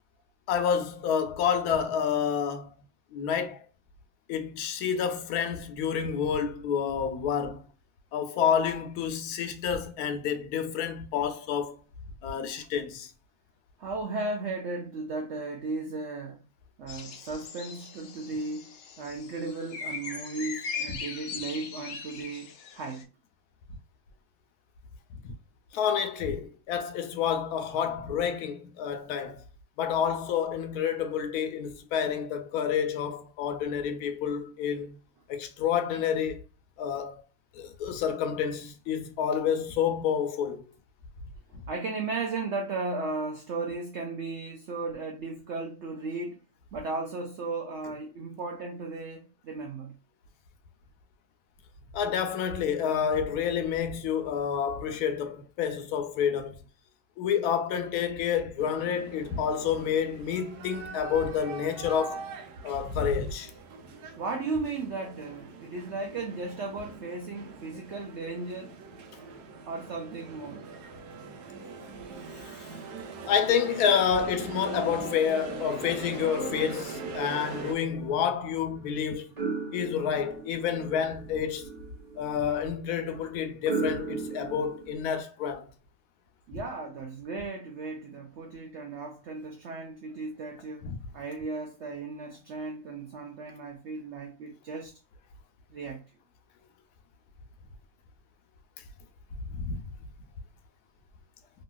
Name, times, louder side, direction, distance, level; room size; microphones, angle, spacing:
voice 1, 0.5-2.7 3.1-3.6 4.3-7.6 8.1-11.8 12.2-13.1 25.2-25.3 25.7-29.4 29.8-35.0 35.3-36.4 36.8-37.2 37.5-40.6 51.9-56.6 57.2-62.3 62.6-63.5 72.4-72.7 73.2-79.3 79.7-81.6 82.2-85.7 90.8-91.0 99.5-99.8, left 7 dB, 80° left, 1.1 m, -29 dB
voice 2, 13.8-16.4 16.8-23.1 41.7-46.4 46.7-49.9 64.1-68.8 69.7-70.7 86.5-95.0 95.7-96.0, right 3 dB, 65° right, 0.7 m, -35 dB
sound 1, 16.9-23.0, left 5 dB, 65° left, 0.7 m, -40 dB
sound 2, 58.6-77.7, right 5 dB, 90° right, 1.2 m, -42 dB
sound 3, 75.4-84.9, right 4 dB, 30° right, 1.2 m, -38 dB
3.0 x 2.7 x 2.2 m
omnidirectional pair, 1.6 m